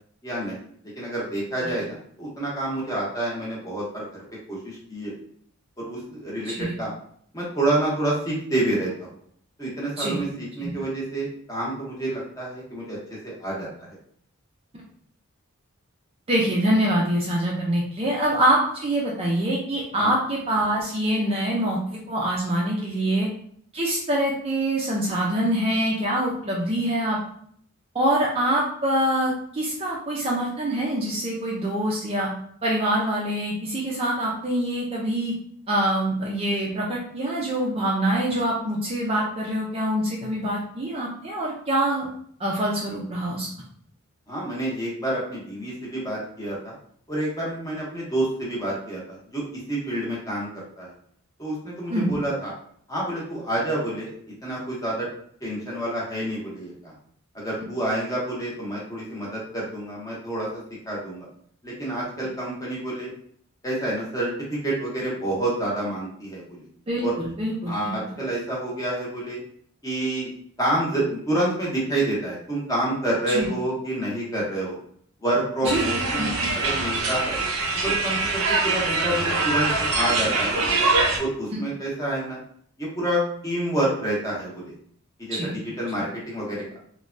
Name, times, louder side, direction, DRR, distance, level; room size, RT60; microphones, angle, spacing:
voice 1, 0.2-0.6 1.0-4.1 4.5-5.1 5.8-6.9 7.3-9.1 9.6-13.0 13.2-13.9 20.0-20.2 44.3-46.7 47.1-50.5 50.8-50.9 51.4-52.5 52.9-54.1 54.4-55.1 55.4-56.9 57.3-61.3 61.6-63.1 63.6-66.7 67.0-67.1 67.7-69.4 69.8-70.3 70.6-74.8 75.2-77.4 77.7-80.8 81.2-82.4 82.8-84.7 85.2-86.6, right 1 dB, 15° left, -5 dB, 0.8 m, -28 dB
voice 2, 16.3-23.3 23.7-27.2 27.9-32.3 32.6-35.3 35.7-42.1 42.4-43.5 51.9-52.1 66.9-68.0 73.3-73.5 75.6-75.9 76.2-76.5 81.5-81.6 85.4-85.5, right 1 dB, 25° right, -3 dB, 0.4 m, -25 dB
sound 1, 75.6-81.2, right 3 dB, 80° right, 0.6 m, -24 dB
3.2 x 2.2 x 2.5 m, 0.62 s
head